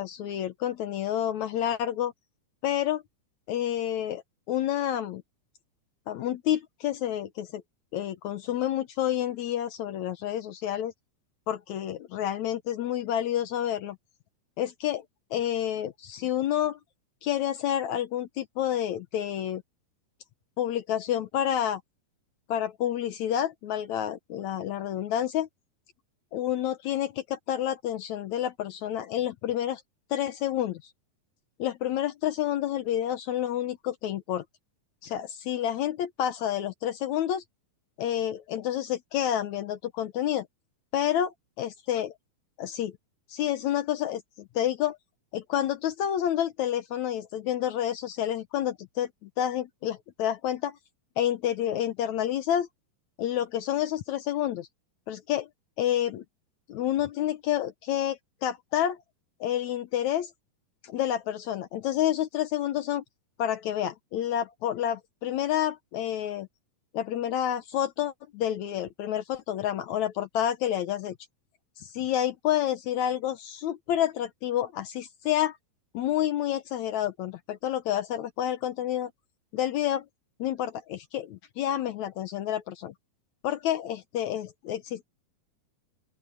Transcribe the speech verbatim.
subir contenido más largo, pero eh, una, un tip que se, que se eh, consume mucho hoy en día sobre las redes sociales, porque realmente es muy válido saberlo, es que eh, si uno quiere hacer algún tipo de, de publicación para, para publicidad, valga la, la redundancia, uno tiene que captar la atención de la persona en los primeros tres segundos. Los primeros tres segundos del video son lo único que importa. O sea, si la gente pasa de los tres segundos, eh, entonces se quedan viendo tu contenido. Pero, este, sí, sí, es una cosa, este, te digo, eh, cuando tú estás usando el teléfono y estás viendo redes sociales, es cuando tú te das, te das cuenta e internalizas lo que son esos tres segundos. Pero es que eh, uno tiene que, que captar el interés de la persona. Entonces esos tres segundos son para que vea la, por la primera eh, la primera foto del video, el primer fotograma o la portada que le hayas hecho. Si ahí puede decir algo súper atractivo, así sea muy muy exagerado con respecto a lo que va a hacer después del contenido del video, no importa, es que llames la atención de la persona, porque este es, existe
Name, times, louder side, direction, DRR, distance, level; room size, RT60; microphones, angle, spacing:
voice 1, 0.0-2.1 2.6-3.0 3.5-4.2 4.5-5.2 6.1-7.6 7.9-10.9 11.5-14.0 14.6-15.0 15.3-16.8 17.2-19.6 20.6-21.8 22.5-25.5 26.3-29.8 30.1-30.9 31.6-34.4 35.0-37.4 38.0-40.5 40.9-41.3 41.6-42.1 42.6-42.9 43.3-44.2 44.6-45.0 45.3-50.8 51.2-52.7 53.2-54.7 55.1-55.5 55.8-56.2 56.7-59.0 59.4-60.3 60.8-63.0 63.4-66.5 66.9-71.2 71.8-75.6 75.9-79.1 79.5-80.1 80.4-82.9 83.4-85.1, left 11 dB, 70° left, 1.8 m, -29 dB
open air
omnidirectional pair, 4.1 m